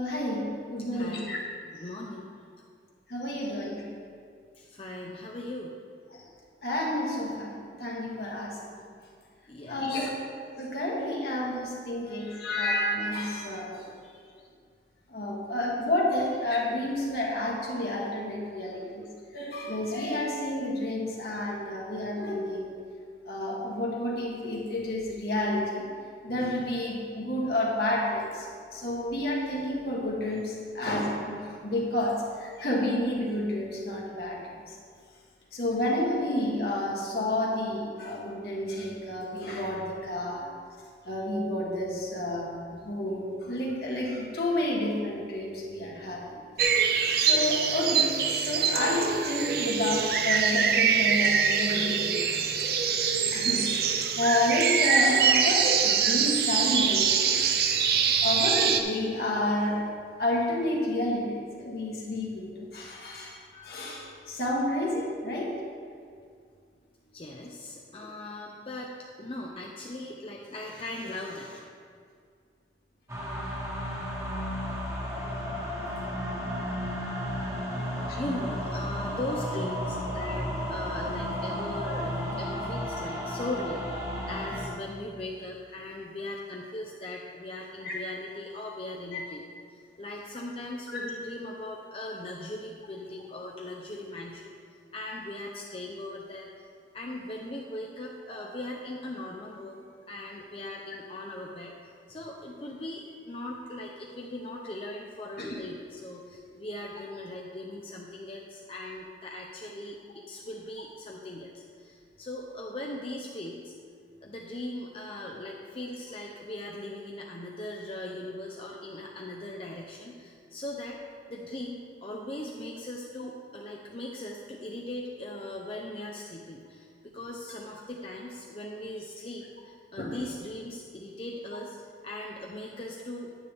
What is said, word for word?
Hi, good morning. Hi, good morning. How are you doing? Fine, how are you? I'm also fine. Thank you for asking. Uh, Yes. so currently, I'm just thinking that means uh, uh, uh, what if uh, dreams were actually alternate realities? Means we are seeing the dreams and uh, we are thinking, uh, what what if it, it is reality? There will be good or bad dreams. So we are thinking for good dreams as because we need good dreams, not bad dreams. So whenever we uh, saw the uh, good dreams, like uh, we bought the car, uh, we bought this uh, home, like like too many different dreams we are having. So okay, so are you thinking about uh, different kind of dreams? Uh, like uh, uh, what if dreams someday? Uh, what if they are alternate realities we sleep into? Sound crazy, right? Yes. Uh, but no, actually, like, I kind of love that. You know, uh, those dreams that, uh, like, ever, like, ever feels like so real as when we wake up and we are confused that we are in reality or we are in a dream. Like, sometimes we will dream about a luxury building or luxury mansion and we are staying over there. And when we wake up, uh, we are in a normal home and we are in on our bed. So it will be not like it will be not relevant for a dream. So we are dreaming like dreaming something else and the actually it will be something else. So uh, when these fades, the dream uh, like feels like we are living in another uh, universe or in a- another direction, so that the dream always makes us to uh, like makes us to irritate uh, when we are sleeping, because some of the times when we sleep, uh, these dreams irritate us and make us to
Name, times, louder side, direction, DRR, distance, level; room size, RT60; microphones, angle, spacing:
voice 1, 0.0-1.4 3.1-3.8 6.1-6.3 6.6-8.8 9.7-10.2 10.6-13.9 15.1-22.7 23.2-25.9 26.2-34.8 35.5-40.5 41.0-46.3 47.2-52.5 53.3-57.3 57.8-59.9 60.2-65.6 68.0-68.1 78.1-78.2 87.8-87.9 89.1-89.2 90.9-91.0 105.4-105.6 130.0-130.1, left 1 dB, 60° left, -3 dB, 1.4 m, -30 dB
voice 2, 0.9-1.3 1.8-2.3 4.6-5.7 9.5-10.1 12.0-12.5 14.0-14.3 67.1-68.9 69.2-71.6 78.1-83.9 84.3-89.4 89.7-94.5 94.9-96.5 96.9-113.7 114.2-121.0 121.3-131.8 132.0-133.3, left 1 dB, 30° left, -1 dB, 0.6 m, -39 dB
sound 1, 46.6-58.8, right 6 dB, 55° right, 0.6 m, -24 dB
sound 2, 73.1-84.7, equal, 20° right, 1.3 m, -33 dB
9.6 x 9.5 x 3.5 m, 2.2 s
head